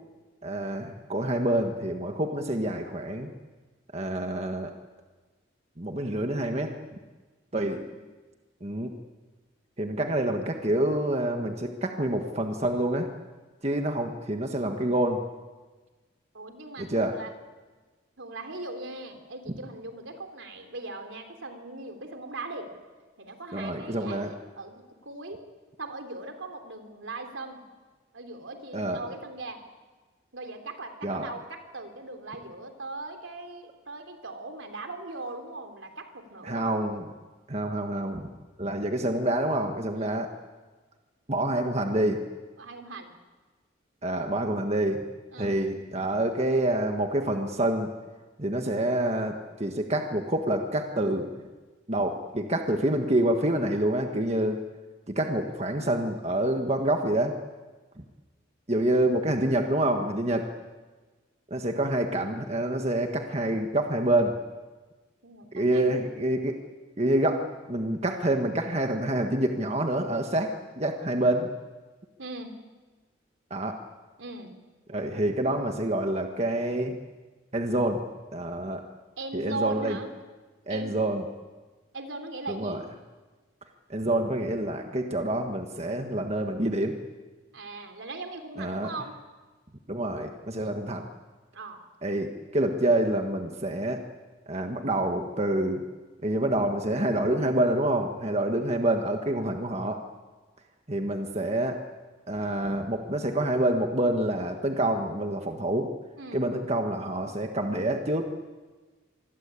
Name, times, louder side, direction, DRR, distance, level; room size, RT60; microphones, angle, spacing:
voice 1, 0.4-3.3 3.9-4.7 5.8-6.7 7.5-7.9 8.6-8.9 9.8-13.1 13.6-15.2 16.8-17.1 23.5-24.3 28.7-29.0 31.0-31.3 36.4-37.1 37.5-38.3 38.6-40.3 41.3-42.2 44.0-45.0 45.4-47.9 48.4-51.3 51.9-54.6 55.1-57.4 58.0-58.1 58.7-60.5 61.5-64.4 65.5-66.6 67.0-67.4 67.7-71.5 73.5-73.8 74.9-77.0 77.5-78.0 78.3-78.8 79.3-80.0 80.7-81.2 82.5-82.8 83.9-86.9 88.6-88.9 89.9-91.1 92.0-94.0 94.5-95.8 96.2-100.0 100.9-101.8 102.3-105.9 106.3-108.3, right 1 dB, 35° right, 4 dB, 1.5 m, -27 dB
voice 2, 16.3-17.3 18.2-22.7 23.2-25.4 25.8-27.7 28.1-29.6 30.3-36.7 39.9-40.3 42.6-43.1 45.3-45.5 65.2-66.3 72.2-72.5 74.2-74.6 79.2-80.1 80.7-81.0 81.9-82.8 87.5-89.1 90.6-90.7 91.5-91.8 106.2-106.5, right 2 dB, 75° right, 6 dB, 3.4 m, -39 dB
26.5 x 21.0 x 8.4 m, 1.3 s
head